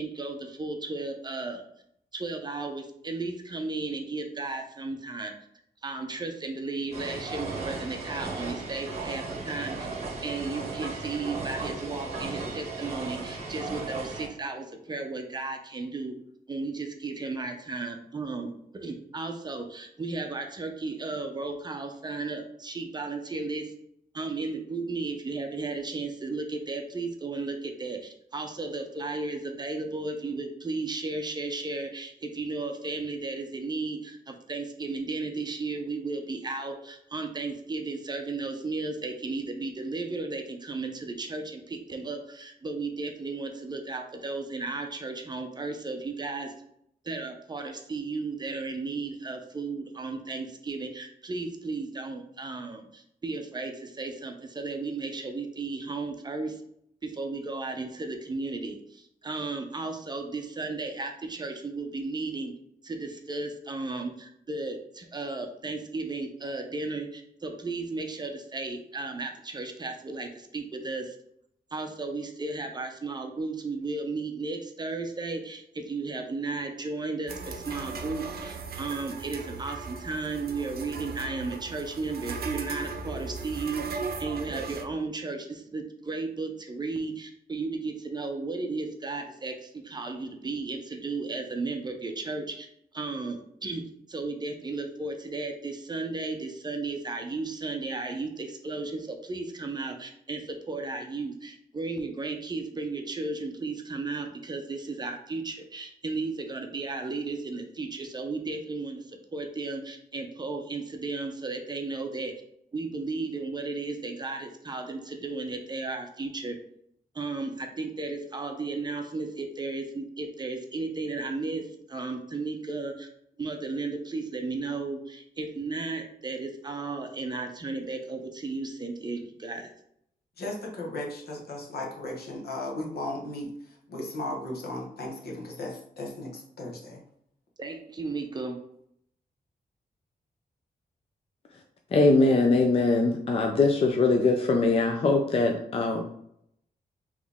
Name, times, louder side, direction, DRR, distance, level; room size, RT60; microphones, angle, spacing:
voice 1, 0.0-1.6 2.1-5.3 5.8-9.9 10.2-16.1 16.5-18.5 18.7-23.7 24.1-46.5 47.0-56.6 57.0-62.5 62.8-71.2 71.7-92.7 92.9-93.8 94.1-112.3 112.7-116.6 117.1-123.1 123.4-129.7 137.6-138.6, right 3 dB, 25° right, 4 dB, 0.5 m, -34 dB
sound 1, 6.9-14.3, right 3 dB, 40° right, 0.9 m, -36 dB
sound 2, 77.3-84.9, right 4 dB, 75° right, 0.6 m, -37 dB
voice 2, 130.4-133.5 133.9-137.0, left 1 dB, 80° left, -1 dB, 1.1 m, -36 dB
voice 3, 141.9-146.1, left 3 dB, 40° left, 2 dB, 0.4 m, -22 dB
4.0 x 3.0 x 3.5 m, 0.71 s
wide cardioid pair, 170°, 16 cm